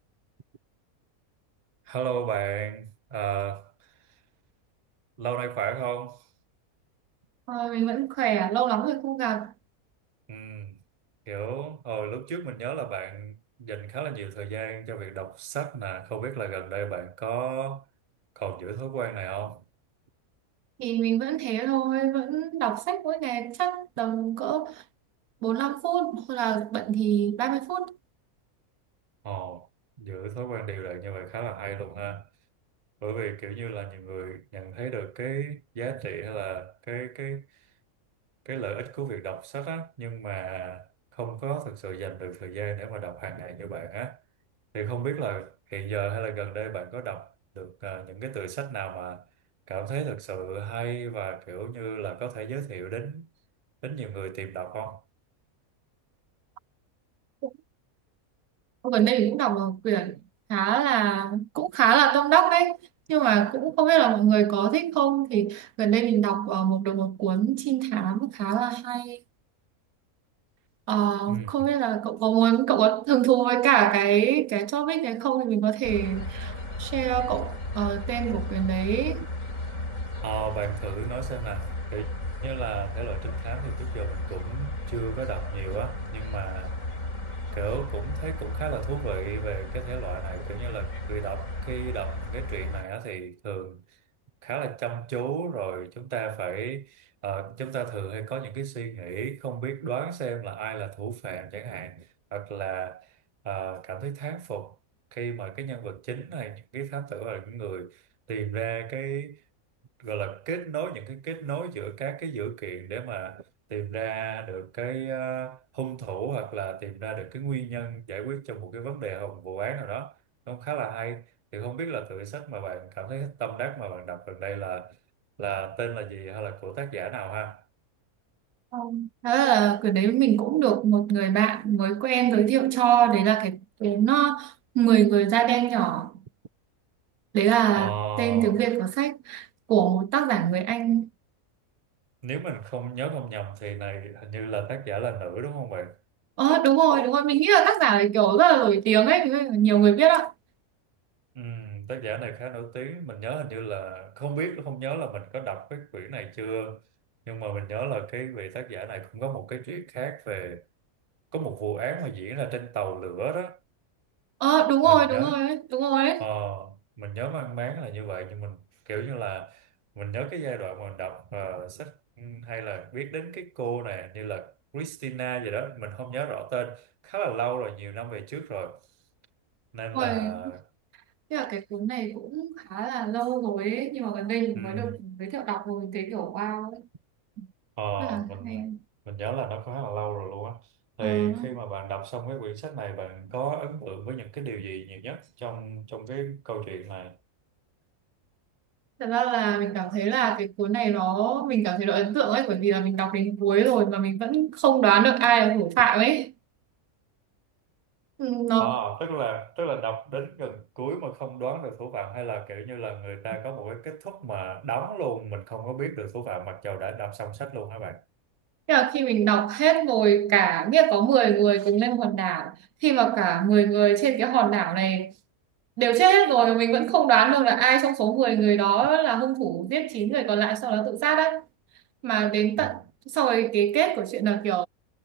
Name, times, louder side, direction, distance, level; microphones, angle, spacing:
voice 1, 1.9-3.7 5.2-6.2 10.3-10.8 11.3-17.8 18.4-19.6 29.2-29.7 30.0-32.3 33.0-37.5 38.5-44.2 44.7-49.2 49.7-53.3 53.8-55.0 71.3-71.7 80.2-82.1 82.4-86.8 87.5-93.8 94.4-103.1 103.4-104.8 105.1-108.0 108.3-109.4 110.0-120.2 120.5-121.3 121.5-125.0 125.4-127.6 137.8-138.6 142.2-146.0 151.3-156.8 157.3-160.6 161.3-163.6 164.8-165.4 166.2-168.6 168.9-169.7 170.0-178.8 179.7-180.6 184.5-185.0 187.8-188.7 189.1-190.6 191.0-197.2 208.6-218.0 232.6-232.7, right 8 dB, 40° right, 0.7 m, -33 dB
voice 2, 7.5-9.5 20.8-24.8 25.4-28.0 57.4-57.5 58.8-60.2 60.5-62.8 63.1-69.2 70.9-79.3 128.7-136.1 137.3-141.1 146.4-150.3 164.4-166.2 179.9-180.3 181.3-186.8 187.4-187.5 188.0-188.8 191.0-191.5 199.0-206.3 208.2-208.8 218.7-222.6 222.8-225.1 225.8-231.4 232.0-232.8 233.1-234.7, right 12 dB, 80° right, 1.1 m, -23 dB
sound 1, 71.3-78.2, right 8 dB, 40° left, 4.1 m, -56 dB
sound 2, 75.8-92.8, left 2 dB, 60° left, 5.2 m, -33 dB
omnidirectional pair, 1.5 m